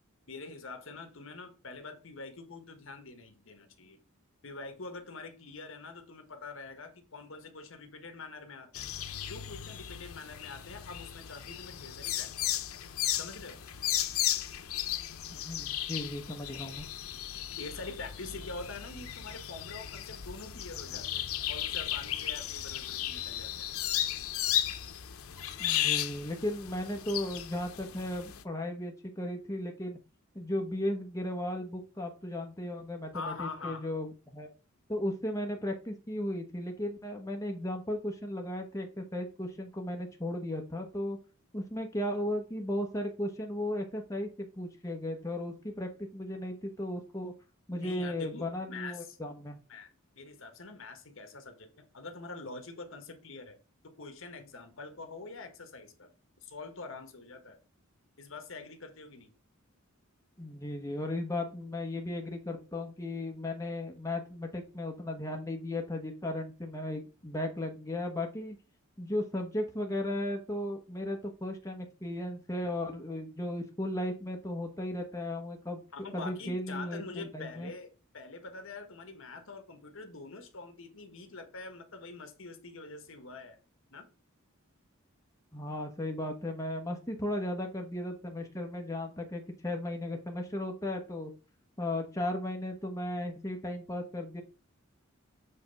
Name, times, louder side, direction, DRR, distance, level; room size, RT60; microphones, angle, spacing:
voice 1, 0.3-4.0 4.4-8.9 9.3-12.7 13.1-13.6 17.3-23.7 33.1-33.9 47.7-49.2 49.7-53.6 53.8-56.1 56.4-57.6 58.2-59.3 75.9-83.6 83.9-84.1, left 3 dB, 65° left, 7 dB, 1.4 m, -45 dB
amazing birds singing in Polish forest front, 8.7-28.4, left 11 dB, 90° left, 0.7 m, -35 dB
voice 2, 15.4-16.9 25.6-30.0 30.3-34.5 34.9-41.2 41.5-47.3 47.7-49.6 60.4-68.6 69.0-75.8 76.1-77.7 85.5-91.3 91.8-94.4, left 1 dB, 15° left, 2 dB, 1.1 m, -36 dB
7.6 x 3.5 x 5.3 m, 0.34 s
head